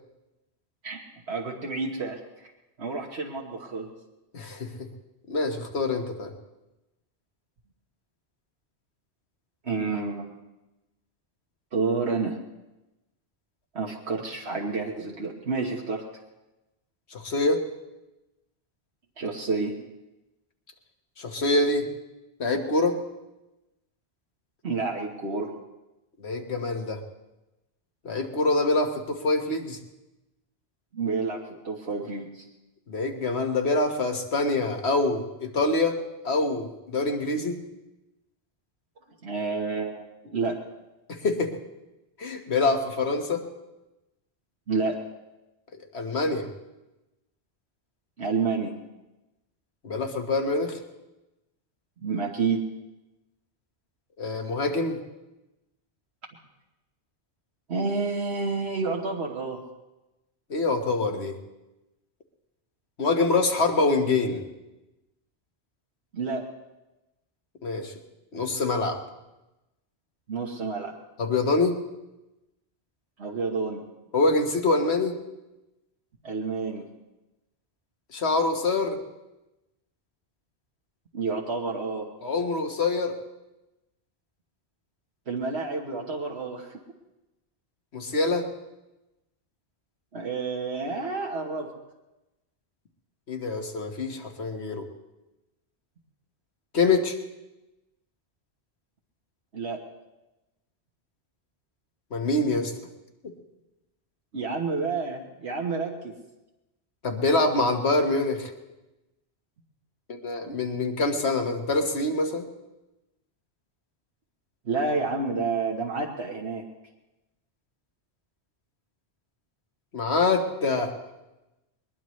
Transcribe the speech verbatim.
أنا كنت بعيد فعلا. أنا ما رحتش المطبخ خالص. ماشي، اختار انت طيب. أمم، اختار أنا. أنا فكرتش في حاجة جاهزة دلوقتي. ماشي اخترت. شخصية. شخصية. الشخصية دي لعيب كورة. لاعب كورة. ده ايه الجمال ده؟ لعيب كورة ده بيلعب في التوب فايف ليجز. بيلعب في التوب فايف ليجز. ده ايه الجمال ده؟ بيلعب في اسبانيا او ايطاليا او دوري انجليزي. آه لا. بيلعب في فرنسا. لا. المانيا. ألماني. بيلعب في البايرن ميونخ. أكيد. آه، مهاجم. آه يعتبر اه. ايه يعتبر دي؟ مهاجم راس حربة وينجين. لا. ماشي. نص ملعب. نص ملعب. ابيضاني. أبيضاني. هو جنسيته الماني. ألماني. شعره قصير. يعتبر اه. عمره قصير. في الملاعب يعتبر اه. موسيالا. آه، قربت. ايه ده يا اسطى؟ مفيش حرفيا غيره. كيميتش. لا. من مين يا اسطى؟ يا عم بقى، يا عم ركز. طب بيلعب مع البايرن ميونخ من من من كام سنة؟ من ثلاث سنين مثلا؟ لا يا عم، ده ده معتق هناك. معاه.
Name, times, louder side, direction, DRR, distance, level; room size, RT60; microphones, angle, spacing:
voice 1, 0.8-2.5 2.8-3.9 9.6-10.3 11.7-12.4 13.7-16.0 19.2-19.8 24.6-25.5 30.9-32.4 39.2-40.6 44.7-45.0 48.2-48.8 52.0-52.7 57.7-59.6 66.1-66.5 70.3-71.0 73.2-73.8 76.2-76.9 81.1-82.1 85.3-86.8 90.1-91.7 99.5-99.8 104.3-106.2 114.7-116.7, right 4 dB, 85° right, -1 dB, 1.6 m, -29 dB
voice 2, 4.3-4.9 5.3-6.3 17.1-17.6 21.2-21.9 22.4-23.0 26.2-27.0 28.1-29.8 32.9-36.0 36.2-37.6 41.1-41.5 42.2-43.4 45.9-46.5 49.8-50.8 54.2-55.0 60.5-61.4 63.0-64.4 67.6-67.9 68.3-69.0 71.2-71.7 74.1-75.2 78.1-79.0 82.2-83.2 87.9-88.5 93.3-94.9 96.7-97.2 102.1-102.7 103.2-103.3 107.0-108.5 110.1-112.5 119.9-120.9, left 3 dB, 85° left, 4 dB, 1.8 m, -25 dB
21.5 x 20.5 x 3.2 m, 1.0 s
omnidirectional pair, 1.1 m